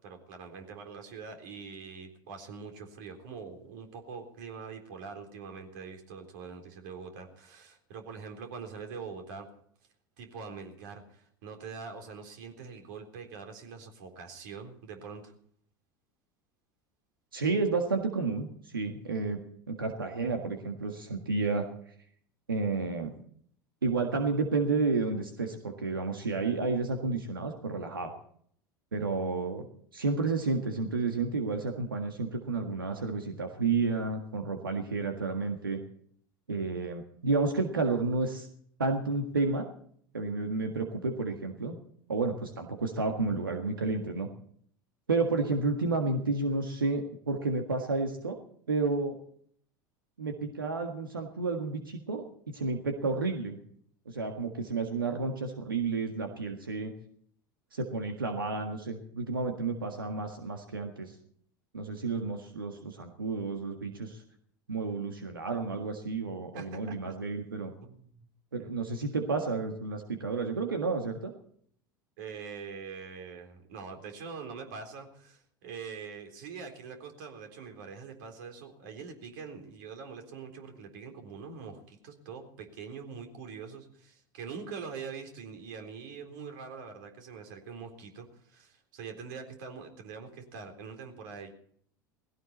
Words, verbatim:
pero claramente para la ciudad y o hace mucho frío. Es como un poco clima bipolar últimamente, he visto en todas las noticias de Bogotá. Pero por ejemplo, cuando sales de Bogotá, tipo a Melgar, no te da, o sea, no sientes el golpe que ahora sí la sofocación de pronto. Sí, es bastante común, sí. Eh, en Cartagena, por ejemplo, se sentía. eh, Igual también depende de dónde estés, porque digamos, si hay aires acondicionados, pues relajado. Pero siempre se siente, siempre se siente, igual se acompaña siempre con alguna cervecita fría, con ropa ligera, claramente. Eh, digamos que el calor no es tanto un tema que a mí me, me preocupe, por ejemplo. O bueno, pues tampoco he estado como en lugares muy calientes, ¿no? Pero, por ejemplo, últimamente yo no sé por qué me pasa esto, pero me pica algún zancudo, algún bichito y se me infecta horrible. O sea, como que se me hacen unas ronchas horribles, la piel se, se pone inflamada, no sé. Últimamente me pasa más, más que antes. No sé si los, mos- los, los zancudos, los bichos como evolucionaron o algo así, o, o me volví más débil, pero, pero no sé si te pasa las picaduras. Yo creo que no, ¿cierto? Eh, no, de hecho no, no me pasa. Eh, sí, aquí en la costa, de hecho a mi pareja le pasa eso. A ella le pican, y yo la molesto mucho porque le pican como unos mosquitos todos pequeños, muy curiosos, que nunca los había visto. Y, y a mí es muy raro, la verdad, que se me acerque un mosquito. O sea, ya tendría que estar, tendríamos que estar en una temporada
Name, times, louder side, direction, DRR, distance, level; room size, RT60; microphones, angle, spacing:
voice 1, 0.0-9.5 10.2-15.3 66.5-67.1 67.8-68.3 68.6-68.7 72.2-91.5, right 5 dB, 65° right, 4 dB, 3.9 m, -44 dB
voice 2, 17.3-19.4 19.7-21.7 22.5-23.1 23.8-28.1 28.9-29.7 29.9-35.8 36.5-38.5 38.8-39.6 40.1-41.8 42.1-44.3 45.1-48.4 48.7-49.2 50.2-53.6 54.0-56.9 57.7-61.1 61.7-64.2 64.7-67.7 68.5-71.3, right 3 dB, 90° right, 4 dB, 1.7 m, -31 dB
19.0 x 16.5 x 4.2 m, 0.63 s
hypercardioid pair, 80°, 11 cm